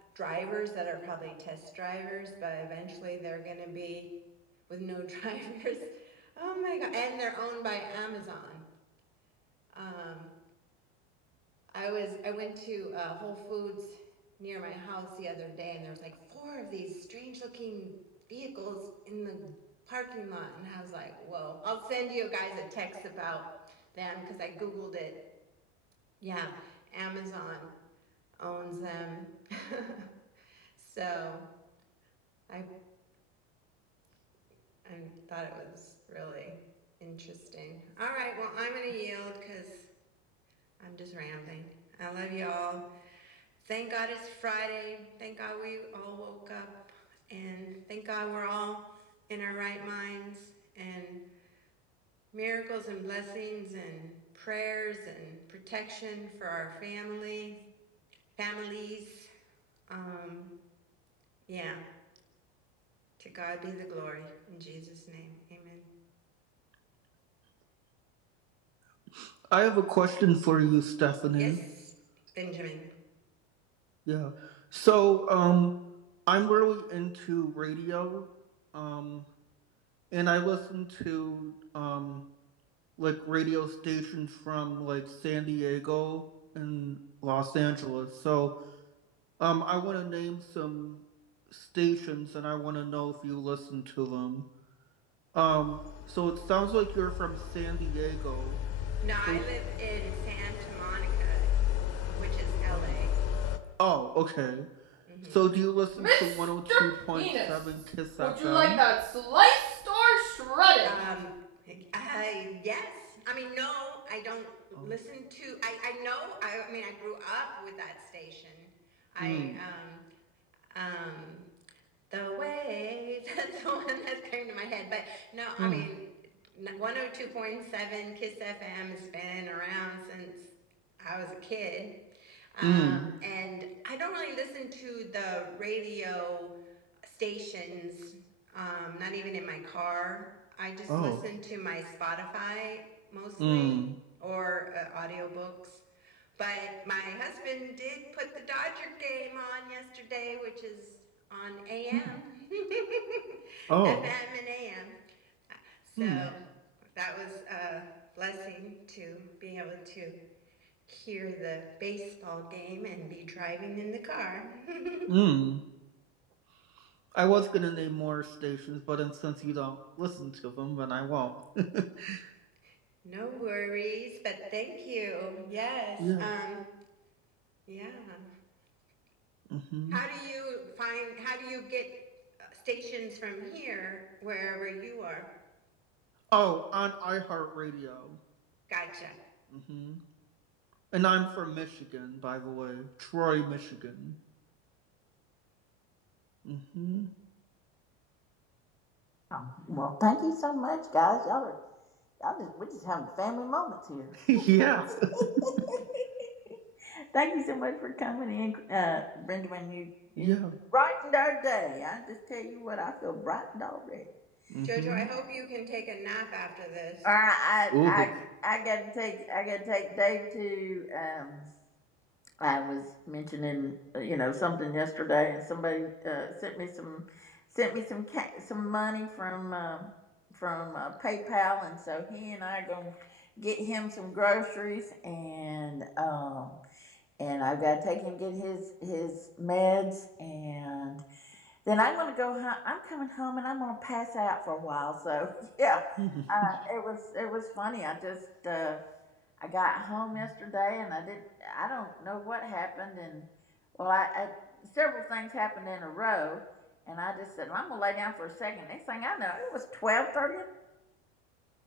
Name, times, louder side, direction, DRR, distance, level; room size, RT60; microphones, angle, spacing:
voice 1, 0.2-4.1 4.7-8.6 9.8-10.3 11.7-14.0 14.4-17.9 18.3-19.5 19.9-25.2 26.2-27.7 28.4-30.1 30.4-31.4 32.5-32.7 34.8-36.6 37.0-39.8 40.8-41.7 42.0-48.8 49.3-51.2 52.3-57.6 58.4-59.4 59.9-60.5 61.5-61.8 63.2-65.8 71.4-71.6 72.3-72.9 99.0-101.5 102.2-103.2 105.1-105.4 110.8-111.3 111.7-118.7 119.1-120.0 120.7-121.5 122.1-126.1 126.5-130.5 131.0-136.5 137.0-138.2 138.5-140.3 140.6-142.8 143.1-143.8 144.2-150.9 151.3-155.2 155.5-156.4 157.0-157.9 158.2-160.2 160.9-165.1 172.6-172.8 173.0-176.7 177.7-178.4 179.9-181.9 182.4-185.3 188.7-189.2 214.6-217.1, right 4 dB, 30° right, 6 dB, 5.3 m, -38 dB
voice 2, 69.1-71.6 74.1-75.7 76.3-78.3 78.7-79.2 80.1-82.2 83.0-86.2 86.5-88.5 89.4-91.0 91.5-94.4 95.3-95.8 96.1-98.6 99.3-99.4 102.7-103.1 103.8-104.7 105.3-108.8 114.8-114.9 119.2-119.6 125.6-125.9 132.6-133.1 140.9-141.2 143.4-143.9 151.9-152.2 153.7-154.0 156.0-156.3 165.1-165.6 167.1-172.3 176.0-176.3 179.5-180.0 186.3-188.2 189.5-190.0 190.9-194.1 196.4-197.1 204.1-205.1 210.2-210.6 214.5-215.1 217.7-218.0 246.0-246.2, right 12 dB, 65° right, 8 dB, 1.5 m, -29 dB
sound 1, 95.5-103.6, left 10 dB, 45° left, 2.5 m, -32 dB
Female speech woman speaking / Yell, 106.0-106.4 106.7-107.6 108.2-111.0, right 17 dB, 45° right, 0.8 m, -24 dB
voice 3, 199.3-201.5 202.2-204.3 204.6-204.7 205.1-209.9 210.2-210.3 210.7-214.1 217.0-218.1 218.4-221.5 222.4-229.9 230.3-239.9 240.2-245.3 245.6-245.8 246.3-248.2 248.4-248.8 249.4-253.2 253.8-254.3 254.7-256.4 256.9-260.4, left 2 dB, 10° left, 4 dB, 1.8 m, -32 dB
28.5 x 14.0 x 7.5 m, 1.0 s
supercardioid pair, 110°, 33 cm